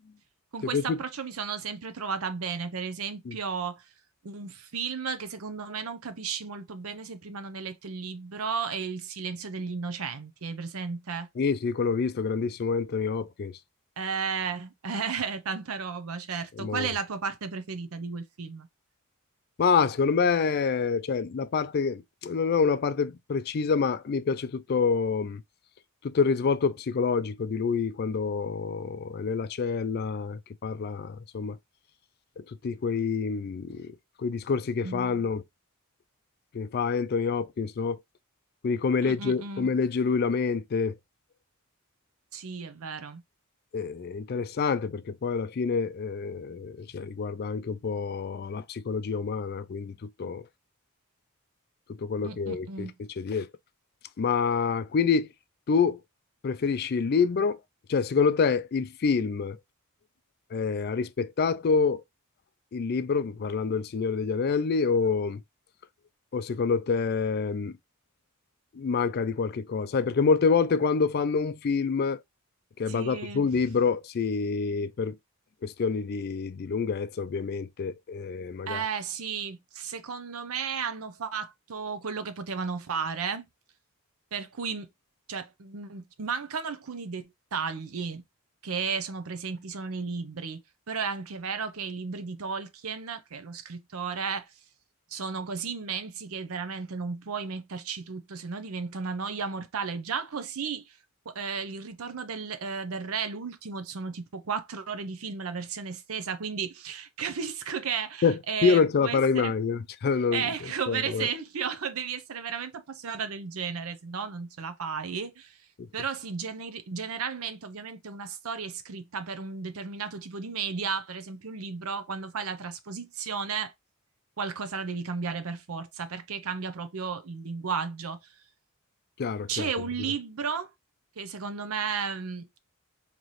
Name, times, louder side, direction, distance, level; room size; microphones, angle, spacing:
voice 1, 0.5-3.8 4.2-11.3 14.0-18.7 34.8-35.3 39.0-39.7 42.3-43.2 52.2-52.9 72.9-73.5 78.7-83.5 84.3-84.9 85.3-88.2 88.6-90.6 90.9-94.5 95.1-100.9 101.3-109.5 110.3-115.6 115.9-123.7 124.4-128.2 129.5-130.7 131.2-132.5, right 5 dB, 75° right, 0.6 m, -34 dB
voice 2, 11.4-13.5 16.6-16.9 19.6-25.4 26.0-31.6 32.4-33.9 34.2-35.4 36.5-38.0 38.6-41.0 43.7-50.4 52.0-52.9 53.2-53.5 54.2-55.3 55.7-56.0 56.4-57.6 57.9-59.6 60.5-62.0 62.7-65.4 66.3-67.8 68.7-72.2 72.8-75.2 75.6-78.8 108.2-111.3 129.2-129.7, left 5 dB, 45° left, 0.3 m, -27 dB
4.0 x 2.9 x 3.1 m
head